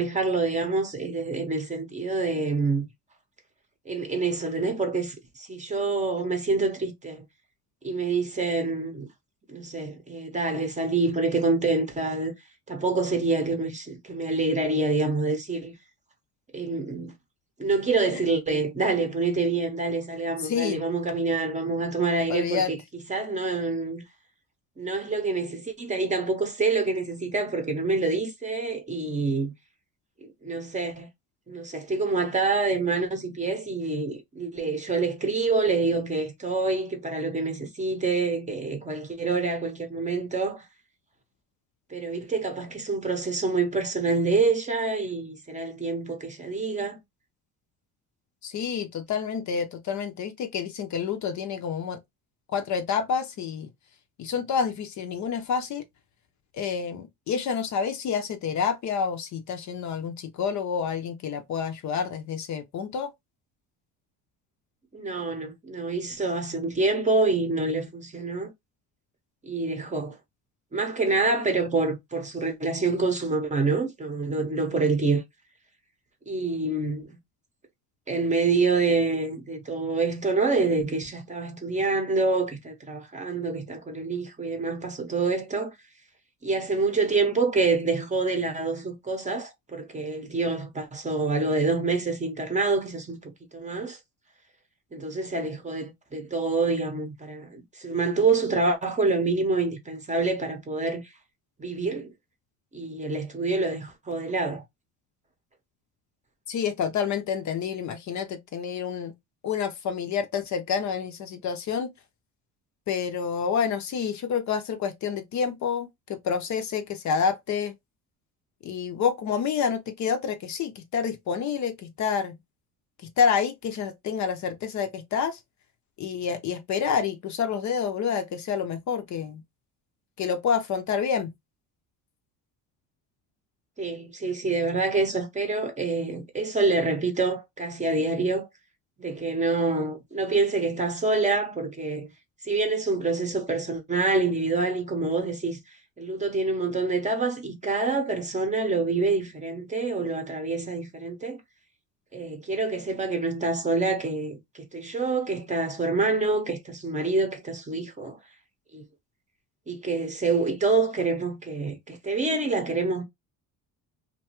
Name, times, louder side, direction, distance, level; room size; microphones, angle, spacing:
voice 1, 0.0-2.9 3.9-7.2 7.8-9.1 9.5-12.3 12.7-15.7 16.5-17.1 17.6-24.0 24.8-29.5 30.2-31.1 31.5-40.7 41.9-47.0 64.9-68.5 69.4-70.2 70.7-75.2 76.3-77.2 78.1-85.8 86.4-94.0 94.9-101.0 101.6-102.1 102.7-104.6 133.8-138.5 139.0-142.1 142.4-145.6 146.0-151.4 152.1-158.2 158.7-158.8 159.7-163.0, right 3 dB, 20° right, 0.7 m, -26 dB
voice 2, 20.4-20.8 22.3-22.7 48.4-52.0 52.5-53.7 54.2-55.8 56.5-63.1 106.5-109.1 109.4-111.9 112.9-117.7 118.6-122.4 123.0-125.4 126.0-129.4 130.2-131.3, left 6 dB, 50° left, 0.6 m, -28 dB
2.6 x 2.3 x 2.9 m
cardioid pair, 120°, 38 cm